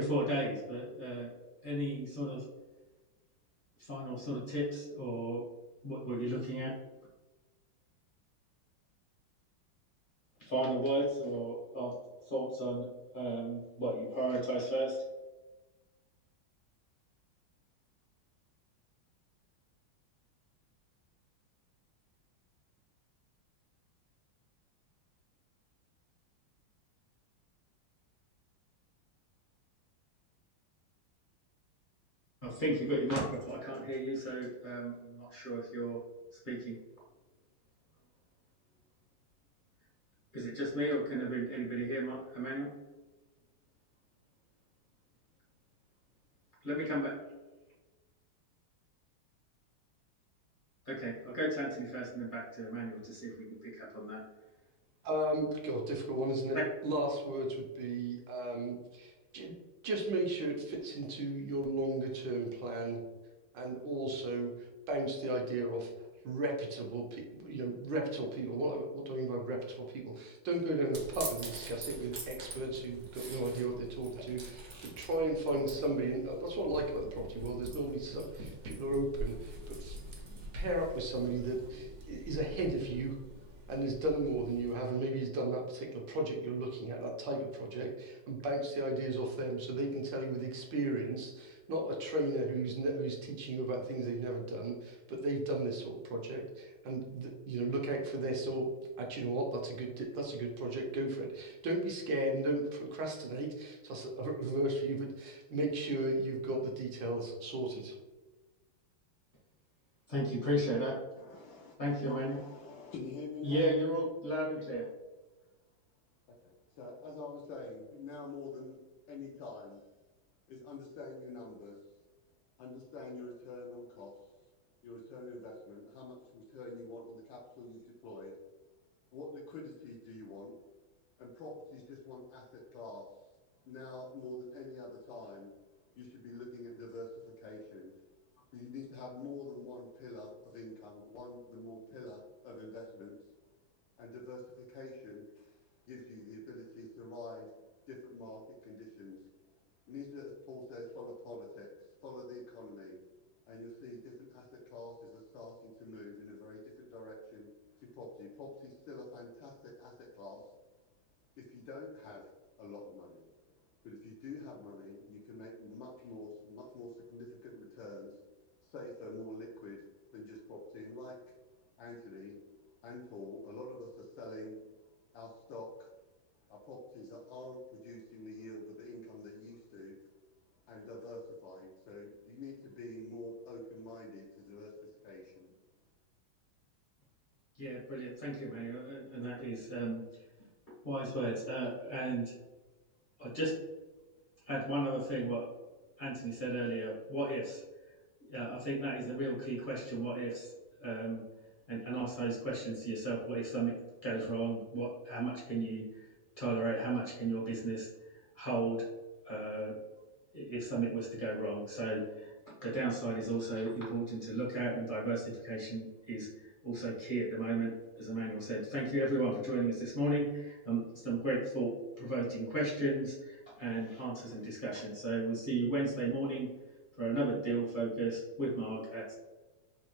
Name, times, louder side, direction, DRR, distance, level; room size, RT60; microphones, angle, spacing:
voice 1, 0.0-1.3 1.6-2.4 3.8-5.4 5.8-6.7 10.4-11.9 12.3-12.9 13.1-15.0 32.4-36.0 36.4-36.8 40.3-42.7 46.6-47.1 50.9-54.2 56.5-56.6 110.1-110.9 111.8-112.4 113.4-114.8 187.6-190.0 190.8-192.4 193.2-193.5 194.5-195.4 196.0-197.6 198.2-200.5 200.8-201.2 201.7-203.7 204.0-205.8 206.4-208.8 209.2-209.8 210.3-212.3 212.6-221.7 222.0-226.5 227.0-229.1, right 2 dB, 40° left, -6 dB, 0.7 m, -35 dB
voice 2, 55.0-56.6 56.8-59.5 59.8-63.0 63.5-65.9 66.2-83.2 83.7-98.7 99.0-108.0, right 2 dB, 75° right, 0 dB, 1.2 m, -35 dB
sound 1, 70.9-84.7, right 1 dB, 60° right, 0.7 m, -45 dB
voice 3, 111.2-113.7 116.4-118.8 119.1-119.8 120.5-121.8 122.6-124.1 124.8-128.3 129.1-130.5 131.2-133.1 133.7-135.5 136.0-137.9 138.5-143.2 144.0-144.4 144.7-145.2 145.9-147.5 147.9-149.2 149.9-151.7 152.0-153.0 153.5-157.5 158.0-160.4 161.5-162.2 162.6-163.3 163.8-168.1 168.7-169.8 170.1-171.1 171.8-172.4 172.8-174.6 175.1-175.7 176.5-179.9 180.7-184.7 185.0-185.5, left 2 dB, 75° left, -3 dB, 1.3 m, -47 dB
4.3 x 2.7 x 2.9 m, 1.2 s
omnidirectional pair, 2.2 m